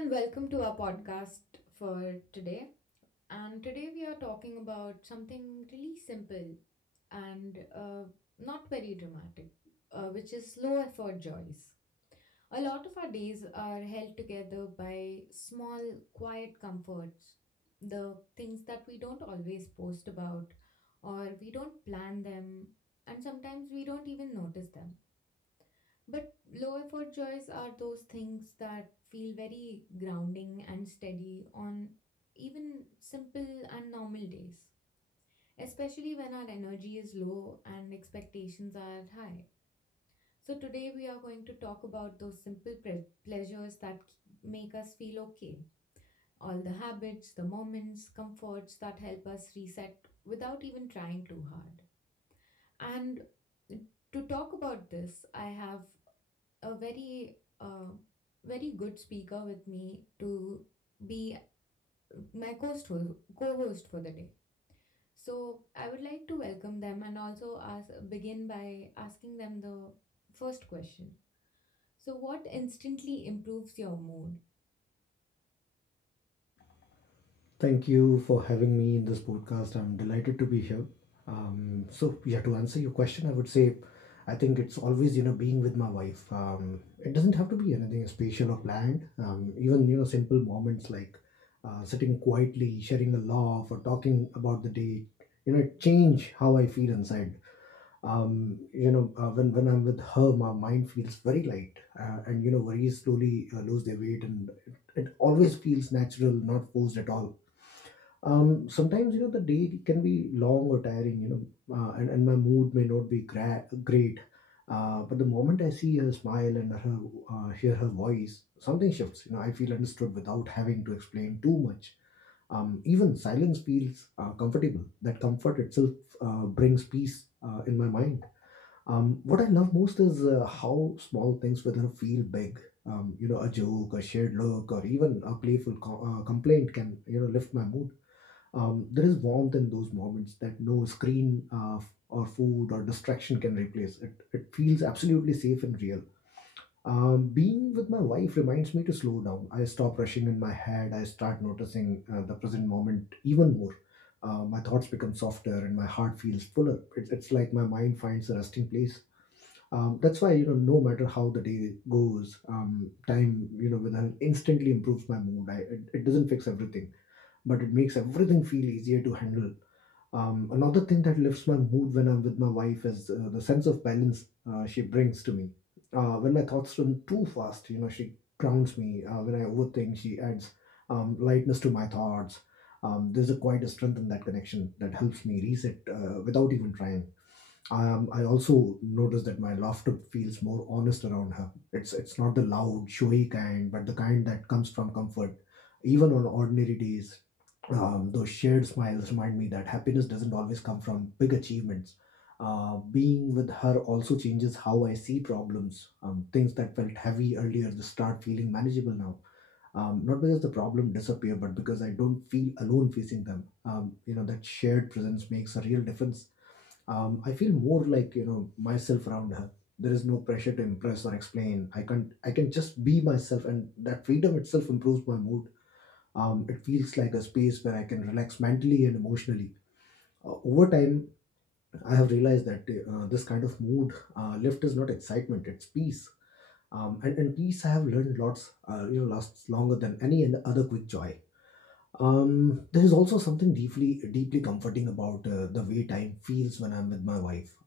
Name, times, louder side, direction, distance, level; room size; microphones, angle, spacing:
voice 1, 0.0-1.4 1.8-2.7 3.3-6.6 7.1-8.1 8.4-9.5 9.9-11.5 12.5-17.3 17.8-20.4 21.0-22.7 23.1-24.9 26.1-28.8 29.1-31.9 32.4-34.5 35.6-39.4 40.5-43.9 44.4-45.6 46.4-49.9 50.2-51.7 52.8-53.2 53.7-53.8 54.1-55.8 56.6-57.3 57.6-58.0 58.4-60.6 61.0-61.4 62.1-63.1 63.4-64.3 65.2-69.9 70.4-71.1 72.1-74.4, left 2 dB, 45° left, 1.3 m, -41 dB
voice 2, 77.6-80.9 81.3-91.1 91.6-95.0 95.5-104.5 105.0-107.3 107.6-114.2 114.7-121.7 122.2-125.9 126.2-137.9 138.2-144.1 144.5-146.0 146.3-146.5 146.8-159.0 159.4-169.5 170.1-175.5 175.9-178.1 178.4-191.5 191.7-197.2 197.7-201.8 202.1-209.5 209.7-219.5 219.8-225.4 225.7-229.5 229.8-231.1 231.7-241.1 241.4-247.4, left 6 dB, 60° left, 0.7 m, -28 dB
4.1 x 2.7 x 3.7 m
wide cardioid pair, 120°, 19 cm